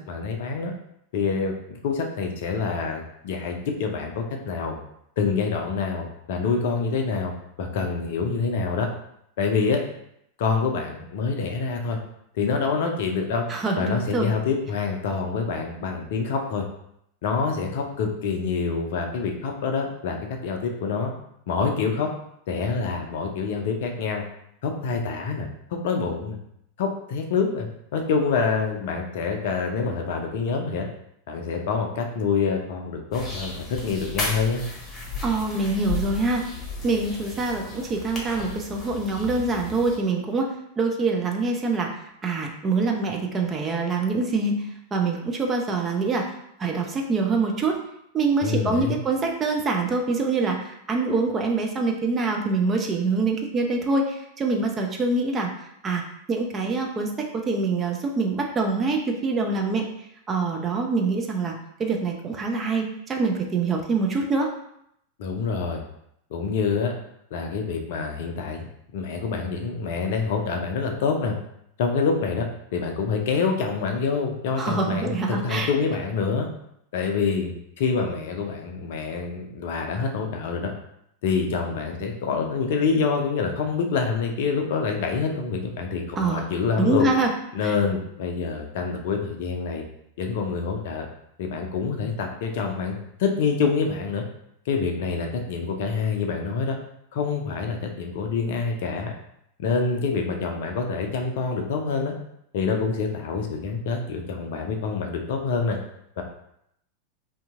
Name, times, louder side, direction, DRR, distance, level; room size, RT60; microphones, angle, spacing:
voice 1, 0.1-0.7 1.1-4.8 5.2-7.3 7.6-8.9 9.4-9.8 10.4-12.0 12.3-13.5 13.8-16.6 17.2-21.1 21.5-22.1 22.5-24.2 24.6-26.4 26.8-30.9 31.3-34.6 48.4-49.0 65.2-65.8 66.3-66.9 67.3-68.6 68.9-71.3 71.8-72.5 72.7-76.5 76.9-80.7 81.2-87.1 87.5-89.8 90.2-91.1 91.4-94.3 94.7-96.8 97.1-99.1 99.6-102.1 102.5-105.8 106.2-106.3, left 5 dB, 55° left, 3 dB, 0.5 m, -26 dB
voice 2, 13.5-14.3 35.2-36.4 36.8-41.9 42.2-46.3 46.6-47.8 48.1-56.0 56.3-59.8 60.3-61.5 61.8-64.5 74.6-75.7 86.2-86.4 86.8-87.3 87.6-87.7, right 3 dB, 20° right, 1 dB, 0.5 m, -25 dB
sound 1, 33.1-40.0, left 3 dB, 20° left, 0.9 m, -34 dB
2.8 x 2.6 x 3.6 m, 0.74 s
figure-of-eight pair, 90°, 0 cm